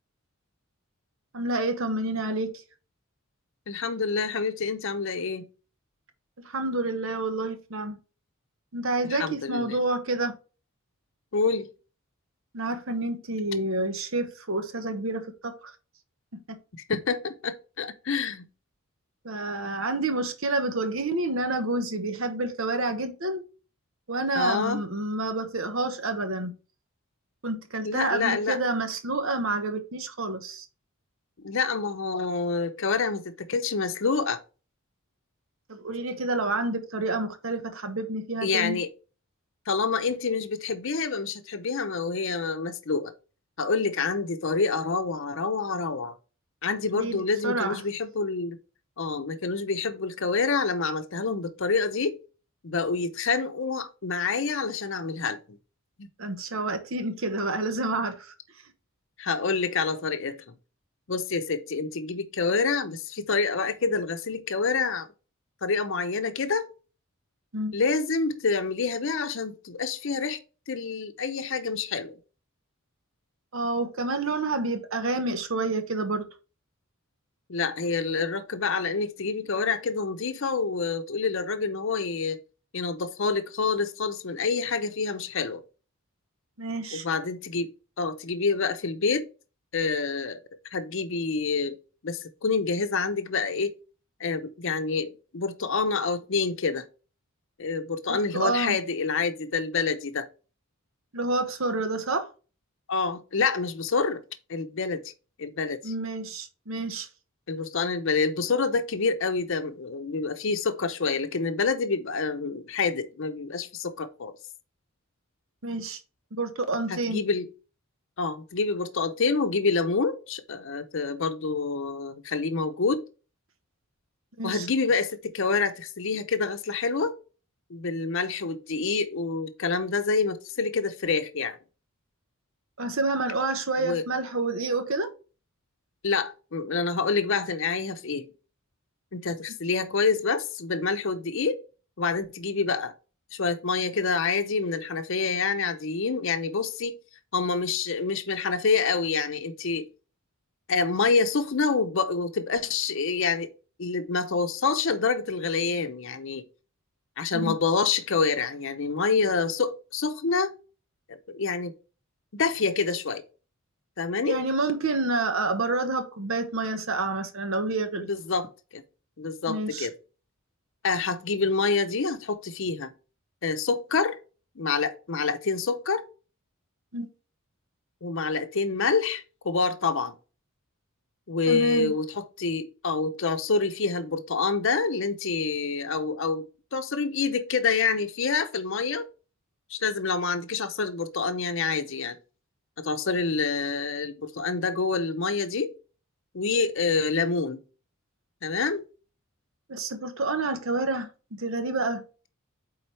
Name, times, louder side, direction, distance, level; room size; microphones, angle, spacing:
voice 1, 1.3-2.5 6.4-8.0 8.7-10.3 12.5-15.7 16.3-16.6 19.2-23.4 24.1-26.5 27.4-30.6 35.7-38.8 46.9-47.2 47.4-47.8 56.2-58.3 67.5-67.7 73.5-76.3 86.6-87.1 98.1-98.8 101.1-102.3 105.8-107.1 115.6-116.0 116.3-117.2 124.4-124.7 132.8-135.1 157.3-157.5 164.2-168.1 169.5-169.9 176.9-177.1 181.4-181.9 199.7-202.0, right 2 dB, 70° right, 1.1 m, -28 dB
voice 2, 3.7-5.5 9.1-9.8 11.3-11.7 16.9-18.5 24.3-24.8 27.8-28.6 31.4-34.4 38.4-38.9 39.7-43.1 43.6-46.1 46.6-48.6 49.0-52.2 52.6-55.4 56.0-56.1 59.2-60.5 61.1-65.1 65.6-66.7 67.7-70.4 70.7-72.2 77.5-82.4 82.7-85.6 86.9-87.7 88.0-89.3 89.7-90.4 90.7-91.8 92.0-93.7 94.2-96.8 97.6-100.3 102.9-104.2 104.5-105.0 105.4-105.9 107.5-114.3 116.9-117.5 118.2-123.0 124.4-127.1 127.7-131.6 133.8-134.0 136.0-138.3 139.1-141.6 142.0-142.9 143.3-146.9 147.3-149.9 150.7-153.5 153.8-156.4 157.2-160.5 161.1-161.7 162.4-163.2 164.0-164.4 168.1-168.8 169.2-169.9 170.8-172.9 173.4-174.2 174.6-176.0 178.0-180.1 181.3-186.5 186.7-189.1 189.7-192.2 192.8-195.7 196.3-197.6 198.4-198.8, left 4 dB, 65° left, 0.7 m, -27 dB
8.7 x 3.9 x 3.3 m
head